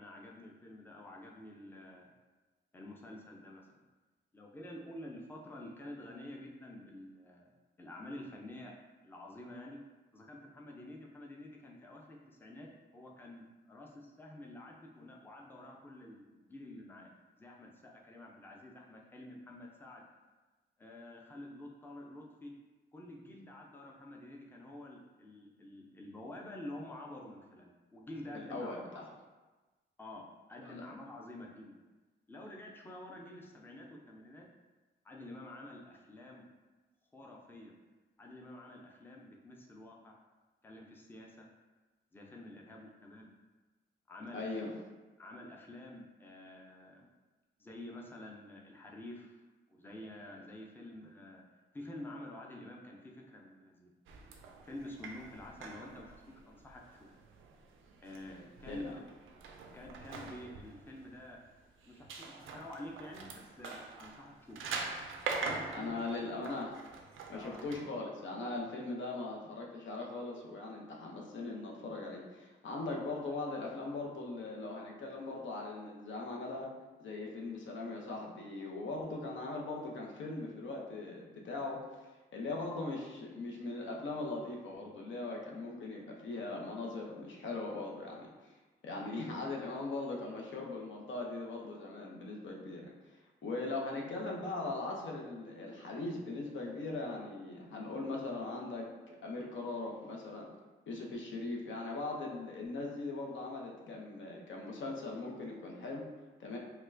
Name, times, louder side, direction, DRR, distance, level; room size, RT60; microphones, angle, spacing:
voice 1, 0.0-2.1 2.7-3.8 4.3-7.5 7.8-8.8 9.0-9.8 10.1-17.1 17.4-20.1 20.8-22.5 22.9-29.0 30.0-31.8 32.3-34.5 35.0-36.5 37.1-37.7 38.2-40.2 40.6-41.5 42.1-43.3 44.1-44.5 45.2-47.1 47.6-49.4 49.7-51.4 51.7-53.9 54.6-57.1 58.0-59.0 59.7-61.4 61.8-64.6 65.4-66.0 67.3-67.6, left 1 dB, 10° left, -1 dB, 0.4 m, -49 dB
voice 2, 28.3-28.8 30.6-30.7 44.3-44.7 58.6-58.8 65.7-66.8 67.3-76.7 77.0-81.8 82.3-88.3 88.8-93.2 93.4-100.5 100.9-106.0 106.4-106.6, left 2 dB, 75° left, -1 dB, 0.6 m, -40 dB
sound 1, 54.1-67.8, right 4 dB, 90° right, 0.4 m, -44 dB
4.3 x 2.1 x 2.5 m, 1.2 s
cardioid pair, 85°, 20 cm